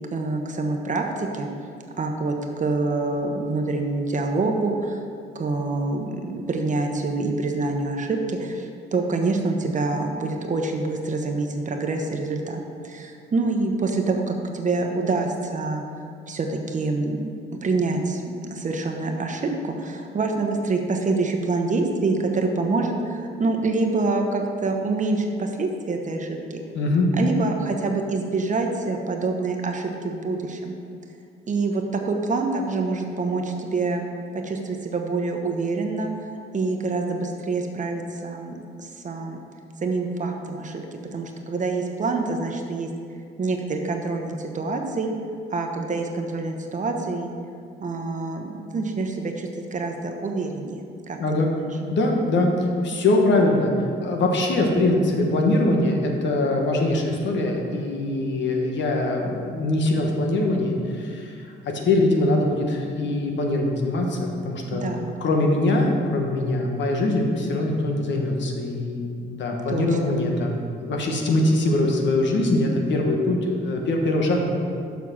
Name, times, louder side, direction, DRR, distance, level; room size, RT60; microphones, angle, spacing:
voice 1, 0.1-1.5 2.0-5.0 5.3-15.8 16.3-26.6 27.1-30.7 31.5-34.0 34.3-36.1 36.5-39.4 39.8-42.9 43.4-45.1 45.5-47.3 47.8-51.7 64.7-65.2 69.7-70.1, right 3 dB, 40° right, 3 dB, 1.0 m, -26 dB
voice 2, 26.7-27.1 51.2-51.5 51.9-53.7 54.0-61.4 61.6-64.8 65.2-74.5, left 2 dB, 65° left, 1 dB, 1.4 m, -22 dB
7.3 x 5.8 x 6.2 m, 2.4 s
cardioid pair, 90°, 20 cm